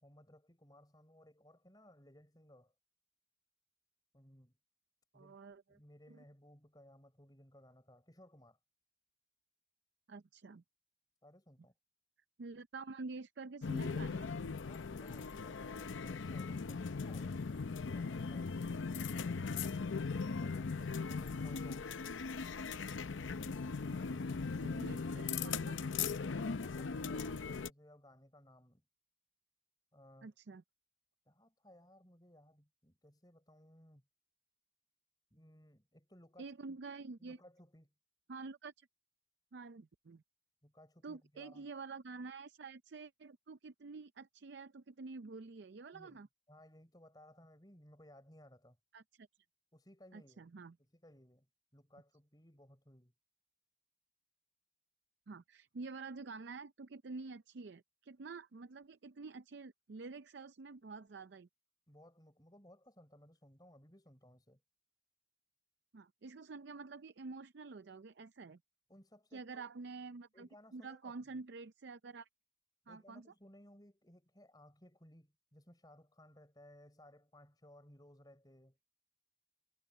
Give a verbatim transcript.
मोहम्मद रफी, कुमार सानू और एक और थे ना लेजेंड सिंगर, और मेरे महबूब कयामत होगी जिनका गाना था, किशोर कुमार। अच्छा, सारे सुनता हूँ। लता मंगेशकर के सुने गाने का नाम आ, अच्छा क्या था यार, मुझे याद कैसे बताऊं। एक तो लुका एक उनका ये लुका छुपी, हाँ लुका छुपी, हाँ लुका छुपी तू एक ये वाला गाना है शायद से, तू कितनी अच्छी है तू कितनी भोली है, ये वाला गाना। हाँ यही तो बता रहा था मैं भी, मेरे को याद नहीं आ रहा था। अच्छा अच्छा, उसी का ही अच्छा, है, हाँ उसी का ही है, लुका छुपी बहुत हुई। हाँ ये वाला जो गाना है तू कितनी अच्छी है, कितना मतलब कि इतनी अच्छी लिरिक्स है उसमें, बहुत ज्यादा ही, बहुत मेरे को बहुत पसंद था, मैं तो सुनता हूँ, अभी भी सुनता हूँ इसे। हाँ इसको सुन के मतलब कि इमोशनल हो जाओगे, ऐसा है उन सब से कि अगर तो आपने मतलब कि पूरा कॉन्सेंट्रेट से अगर आप, हाँ एक कौन सा सुने ही होंगे, एक है आंखें खुली, जिसमें शाहरुख खान रहता है, सारे पांच छह और हीरोज रहते हैं।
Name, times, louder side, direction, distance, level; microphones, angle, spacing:
voice 1, 0.0-2.7 4.1-4.5 5.1-5.4 5.7-8.6 11.2-11.7 14.6-18.6 19.1-21.9 26.2-28.8 29.9-30.3 31.3-34.0 35.3-36.8 37.2-37.9 40.6-41.7 45.9-46.2 46.5-48.8 49.7-50.5 50.8-51.5 51.7-53.1 61.9-64.6 68.9-69.6 70.3-71.4 72.9-78.8, left 1 dB, 20° left, 5.3 m, -61 dB
voice 2, 5.1-5.8 6.1-6.2 10.1-10.6 12.4-14.5 23.9-24.0 24.5-25.8 30.2-30.6 36.4-37.4 38.3-38.9 39.5-40.2 41.0-46.3 48.9-49.3 50.1-50.7 55.3-61.5 65.9-68.6 69.3-72.3 72.9-73.3, right 4 dB, 65° right, 0.5 m, -48 dB
sound 1, 13.6-27.7, left 4 dB, 85° left, 0.7 m, -39 dB
head